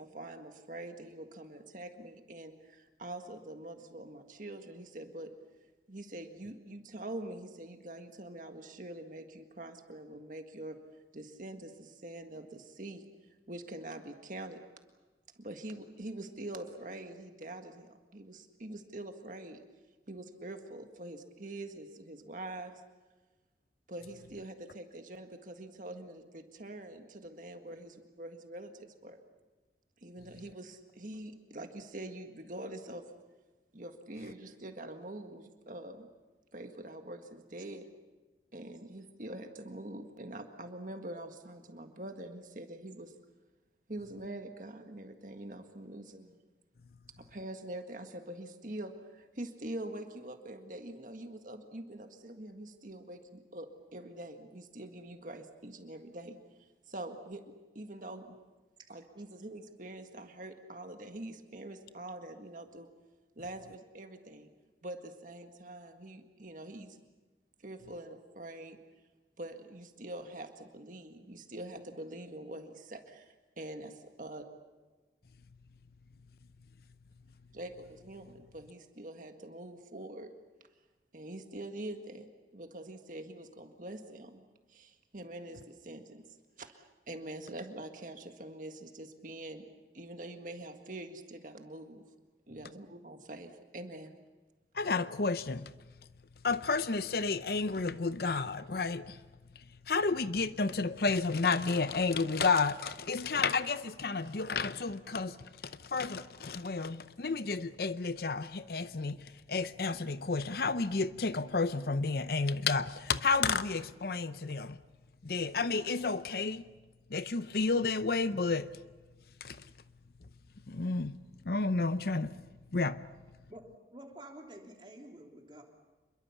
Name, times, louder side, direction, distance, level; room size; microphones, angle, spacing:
voice 1, 0.0-5.3 5.9-10.8 11.1-13.1 13.5-14.6 15.4-19.6 20.1-22.8 23.9-29.2 30.0-33.1 33.7-36.1 36.5-37.8 38.5-43.1 43.9-46.4 47.2-57.4 57.8-58.4 58.9-62.9 63.4-64.5 64.8-67.0 67.6-68.8 69.4-74.5 77.5-80.3 81.1-82.3 82.5-84.4 84.7-86.2 86.6-89.7 89.9-92.1 92.5-94.1, right 1 dB, 45° right, 1.7 m, -45 dB
voice 2, 94.7-95.7 96.4-99.2 99.9-105.4 105.6-114.8 115.2-116.6 117.1-118.7 119.4-119.6 120.7-121.2 121.5-122.3 122.7-123.0, left 4 dB, 55° left, 0.7 m, -31 dB
voice 3, 123.9-125.6, right 1 dB, 25° right, 3.2 m, -49 dB
27.0 x 22.5 x 7.1 m
head